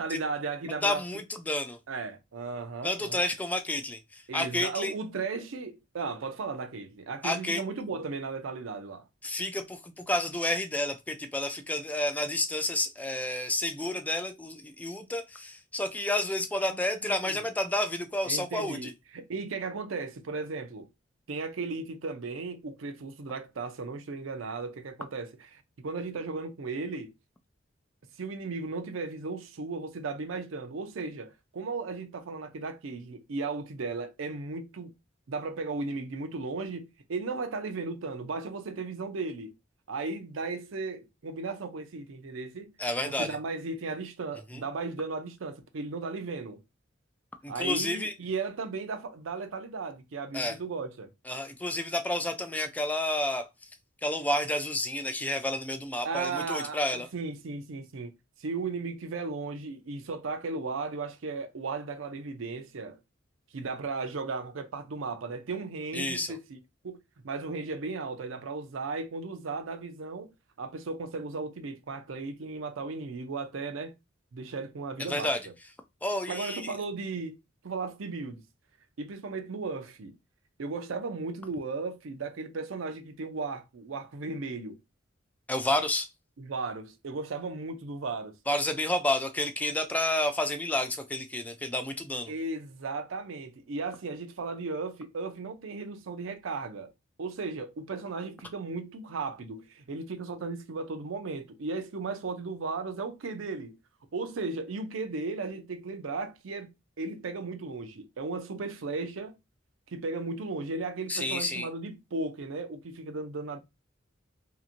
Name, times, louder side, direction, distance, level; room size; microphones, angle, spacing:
voice 1, 0.0-1.0 1.9-3.2 4.3-9.1 16.7-17.4 18.2-20.9 21.3-27.1 28.2-34.9 35.3-39.6 39.9-42.7 43.0-46.6 47.5-51.1 56.0-58.1 58.4-63.0 63.5-66.6 66.8-67.0 67.2-73.9 74.3-75.5 76.3-77.4 77.6-78.5 79.0-80.2 80.6-84.8 86.4-88.3 92.3-96.9 97.2-103.8 104.1-106.7 107.0-109.4 109.9-113.6, right 4 dB, 85° right, 0.5 m, -36 dB
voice 2, 0.8-1.8 2.8-4.9 7.2-7.6 9.2-18.9 42.8-43.4 44.5-44.6 47.4-48.1 50.3-50.6 51.3-53.5 54.0-57.1 65.9-66.4 75.0-75.4 76.0-76.7 85.5-86.1 88.5-92.3 111.1-111.7, left 1 dB, 10° left, 0.3 m, -30 dB
2.9 x 2.5 x 2.5 m
head